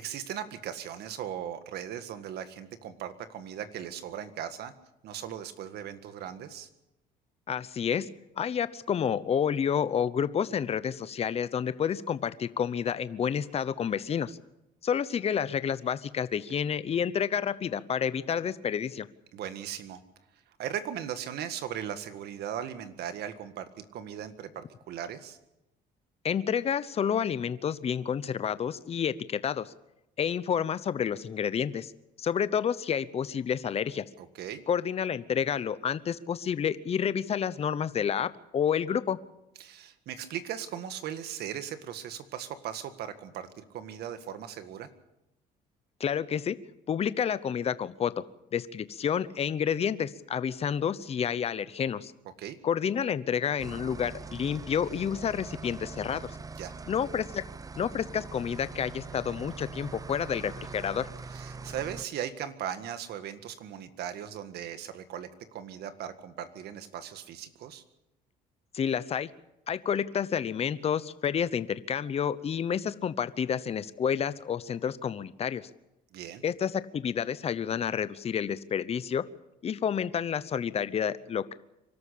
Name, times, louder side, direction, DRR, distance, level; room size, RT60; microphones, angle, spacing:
voice 1, 0.0-4.7 5.0-6.7 19.3-20.0 20.6-25.4 34.2-34.6 39.6-44.9 52.4-52.6 56.6-56.7 61.3-67.8 76.1-76.4, right 9 dB, 70° right, 10 dB, 1.8 m, -38 dB
voice 2, 7.5-8.1 8.4-14.4 14.8-19.1 26.2-29.7 30.2-31.9 32.2-34.0 34.7-39.2 46.0-46.5 46.9-48.1 48.5-52.1 52.6-56.2 56.9-57.4 57.8-61.1 68.7-69.3 69.7-75.6 76.4-79.2 79.6-81.5, left 8 dB, 35° left, 15 dB, 0.8 m, -29 dB
sound 1, 53.6-62.0, right 4 dB, 20° right, 0.7 m, -42 dB
24.5 x 13.0 x 8.5 m, 0.90 s
cardioid pair, 110°, 17 cm